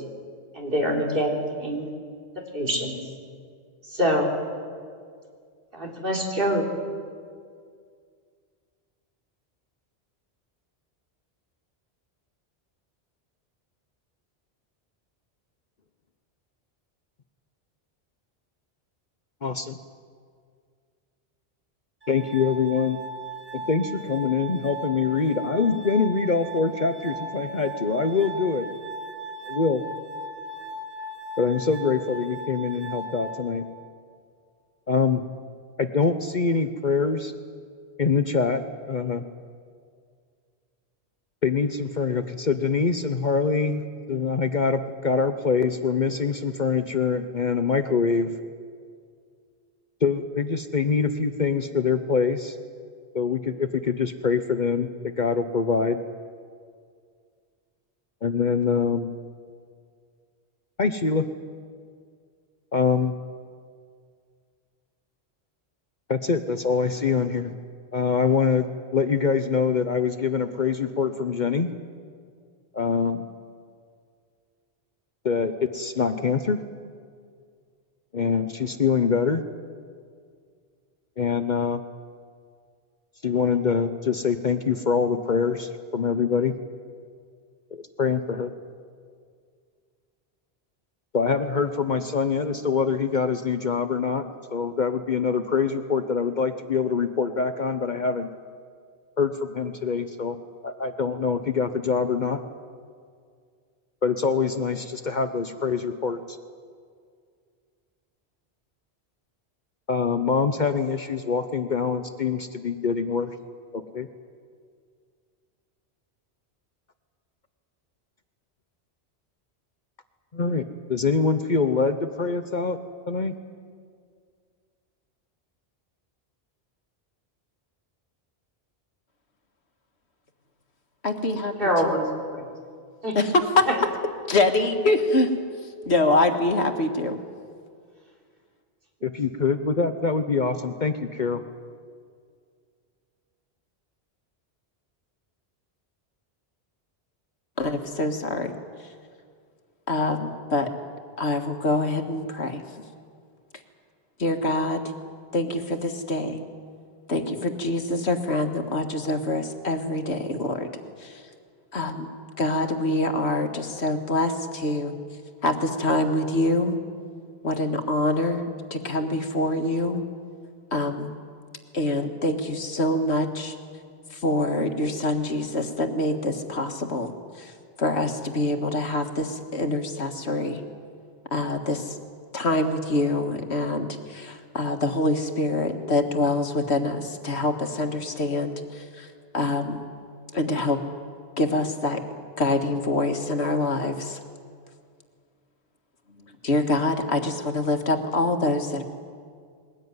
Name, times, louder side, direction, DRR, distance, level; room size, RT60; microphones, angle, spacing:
voice 1, 0.6-1.9 2.5-3.0 3.9-4.3 5.7-6.6 131.6-132.0 132.3-132.4 133.0-133.2, equal, 55° right, -1 dB, 3.9 m, -24 dB
voice 2, 19.4-19.8 22.1-23.0 23.5-28.7 29.5-29.8 31.4-33.6 34.9-35.3 35.8-37.3 38.0-39.2 41.4-48.3 50.0-52.6 53.1-56.0 58.2-59.1 60.8-61.3 62.7-63.1 66.1-67.5 67.9-68.6 68.9-71.7 72.7-73.3 75.2-76.6 78.1-79.4 81.2-81.8 83.2-86.5 87.7-88.5 91.1-98.3 99.2-100.4 100.6-102.4 104.0-106.4 109.9-113.3 113.7-114.1 120.3-122.8 123.1-123.3 139.0-141.4, left 5 dB, 45° left, 9 dB, 1.0 m, -24 dB
Glass, 22.0-34.0, right 1 dB, 30° right, 3.0 m, -37 dB
voice 3, 131.0-131.7 133.1-133.7 134.3-135.3 135.9-137.2 147.6-148.5 149.9-150.7 151.2-152.6 154.2-154.8 155.3-156.4 157.1-160.7 161.0-161.2 161.7-162.1 162.4-164.9 165.4-166.8 167.4-168.4 168.7-170.0 170.7-171.1 171.7-173.6 174.1-177.5 177.8-180.6 181.3-182.0 182.3-189.1 189.3-189.8 190.3-190.8 191.4-192.0 192.4-194.2 196.4-198.8, left 2 dB, 75° left, 6 dB, 1.9 m, -25 dB
21.5 x 19.0 x 9.5 m, 2.1 s
omnidirectional pair, 1.1 m